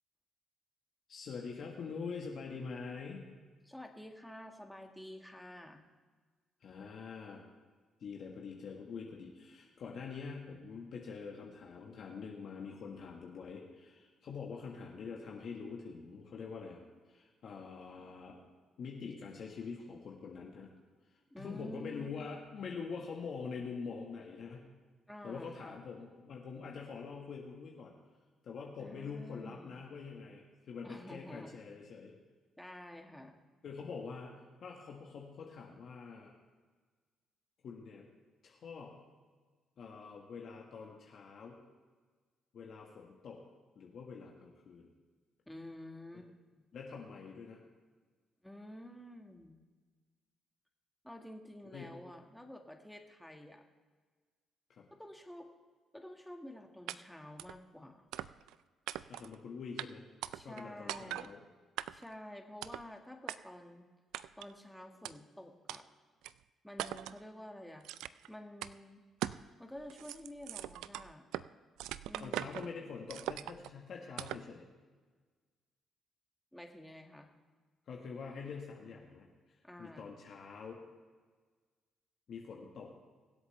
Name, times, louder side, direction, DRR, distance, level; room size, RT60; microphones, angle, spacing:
voice 1, 1.1-3.3 6.6-7.4 8.0-16.8 17.1-18.4 18.8-20.7 21.4-24.6 25.2-27.9 28.4-32.1 33.6-34.3 34.6-36.3 37.6-38.1 38.4-38.9 39.8-41.6 42.5-43.4 43.7-44.9 46.7-47.6 51.7-51.9 54.7-54.8 59.1-60.0 60.4-61.4 72.2-74.7 77.9-79.3 79.8-80.8 82.3-82.9, left 5 dB, 65° left, -1 dB, 1.6 m, -45 dB
voice 2, 3.7-5.8 21.3-22.1 25.1-25.8 28.8-29.8 30.8-31.5 32.6-33.4 45.5-46.7 48.4-49.6 51.0-53.6 54.9-55.5 55.9-58.1 60.3-61.3 61.9-63.9 64.4-65.9 66.6-67.9 68.3-69.0 69.6-71.3 72.0-72.8 76.5-77.3 79.6-80.1, left 1 dB, 5° left, 3 dB, 1.8 m, -50 dB
sound 1, 56.9-57.0 57.4-57.6 58.1-58.5 58.9-59.3 59.8-59.9 60.2-60.6 60.9-61.3 61.8-62.1 62.6-62.9 63.3-63.4 64.1-64.5 65.0-65.1 65.7-65.8 66.2-66.3 66.8-67.2 67.8-68.3 68.6-68.7 69.2-69.5 69.8-71.5 71.8-72.7 73.1-73.7 74.2-74.5, right 13 dB, 80° right, 0.3 m, -41 dB
23.0 x 8.0 x 3.4 m, 1.4 s
supercardioid pair, 55°, 0 cm